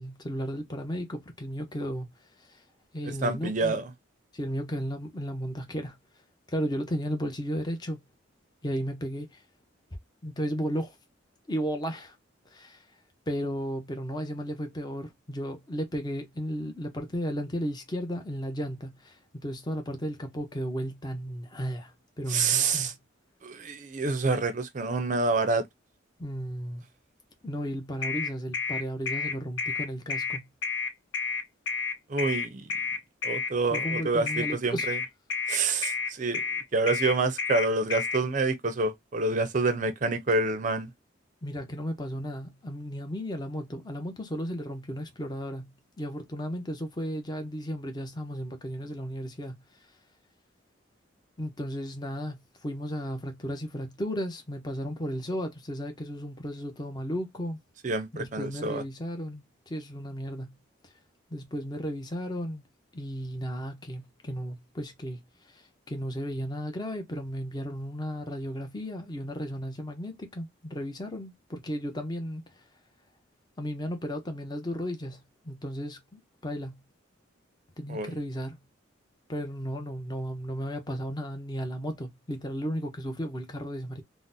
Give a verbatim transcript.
celular del paramédico porque el mío quedó en Está el, no, en- pillado. sí, el mío quedó en la, en la montaquera. Claro, yo lo tenía en el bolsillo derecho y ahí me pegué. Entonces voló y volá. Pero, pero no, a ese man le fue peor. Yo le pegué en la parte de adelante de la izquierda, en la llanta. Entonces toda la parte del capó quedó vuelta nada. Pero nada. Y esos arreglos que no son nada barato. Mm, no, y el parabrisas, el parabrisas se lo rompí con el casco. Uy, otro, Eso fue un otro golpe muy gastico alevoso. siempre. Sí, que habrá sido más caro, los gastos médicos o, o los gastos del mecánico del man. Mira que no me pasó nada, a mí- ni a mí ni a la moto. A la moto solo se le rompió una exploradora. Y afortunadamente eso fue ya en diciembre, ya estábamos en vacaciones de la universidad. Entonces nada, fuimos a fracturas y fracturas, me pasaron por el SOAT, usted sabe que eso es un proceso todo maluco. Siempre con Después el me SOAT. revisaron, sí, eso es una mierda. Después me revisaron y nada, que, que no, pues que, que no se veía nada grave, pero me enviaron una radiografía y una resonancia magnética. Revisaron, porque yo también, a mí me han operado también las dos rodillas. Entonces, baila, tenían que Uy, revisar. Pero no, no, no, no me había pasado nada ni a la moto. Literal, lo único que sufrió fue el carro de ese marica.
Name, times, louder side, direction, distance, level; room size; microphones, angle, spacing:
voice 1, 0.0-2.1 2.5-2.6 2.9-3.7 4.3-6.0 6.5-8.0 8.6-9.4 10.2-11.0 11.5-12.1 12.5-12.8 13.3-23.0 26.2-26.8 27.4-30.5 33.7-34.9 41.4-49.6 51.4-57.6 58.1-60.5 61.3-62.6 62.9-65.2 65.5-72.4 73.6-76.8 77.8-78.6 79.3-84.0, equal, 20° left, 0.6 m, -34 dB
voice 2, 3.2-3.8 22.3-22.9 23.4-25.7 32.1-32.7 33.2-35.0 35.5-36.4 36.7-40.9 57.8-58.8 77.9-78.2, right 3 dB, 40° right, 0.4 m, -27 dB
sound 1, 28.0-38.2, left 4 dB, 75° left, 0.8 m, -30 dB
3.8 x 2.0 x 2.5 m
head